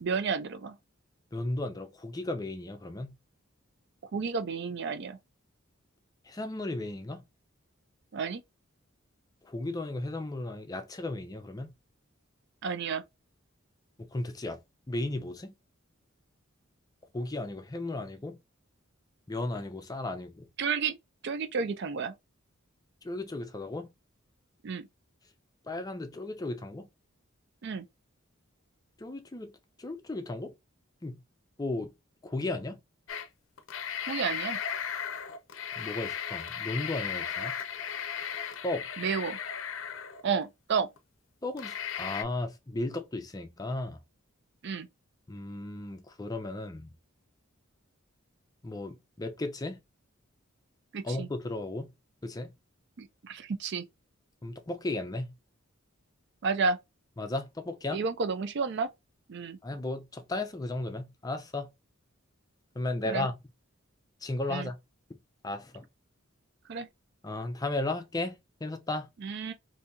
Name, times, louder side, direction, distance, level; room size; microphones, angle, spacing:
voice 1, 0.0-0.8 4.1-5.2 8.1-8.4 12.6-13.0 20.6-21.0 21.2-22.1 24.6-24.9 27.6-27.9 34.1-34.6 39.0-39.4 40.2-40.9 44.6-44.9 50.9-51.3 53.0-53.9 56.4-56.8 57.9-58.9 59.3-59.6 63.1-63.3 64.5-64.7 66.7-66.9 69.2-69.5, right 5 dB, 55° right, 0.4 m, -31 dB
voice 2, 1.3-3.2 6.2-7.2 9.4-11.7 14.0-15.5 17.1-18.4 19.3-20.5 23.0-23.9 25.6-26.9 29.0-29.5 29.8-30.5 31.0-31.2 31.6-31.9 32.2-32.8 35.8-37.6 38.6-38.8 41.4-44.0 45.3-46.9 48.6-49.8 51.0-51.9 52.2-52.5 54.4-55.4 57.2-58.0 59.6-61.7 62.7-63.3 64.2-64.8 65.4-65.9 67.2-69.1, left 2 dB, 20° left, 0.4 m, -35 dB
sound 1, 33.1-33.3 33.6-40.4 41.0-41.1 41.6-42.2, left 8 dB, 65° left, 0.5 m, -36 dB
2.8 x 2.7 x 3.4 m
head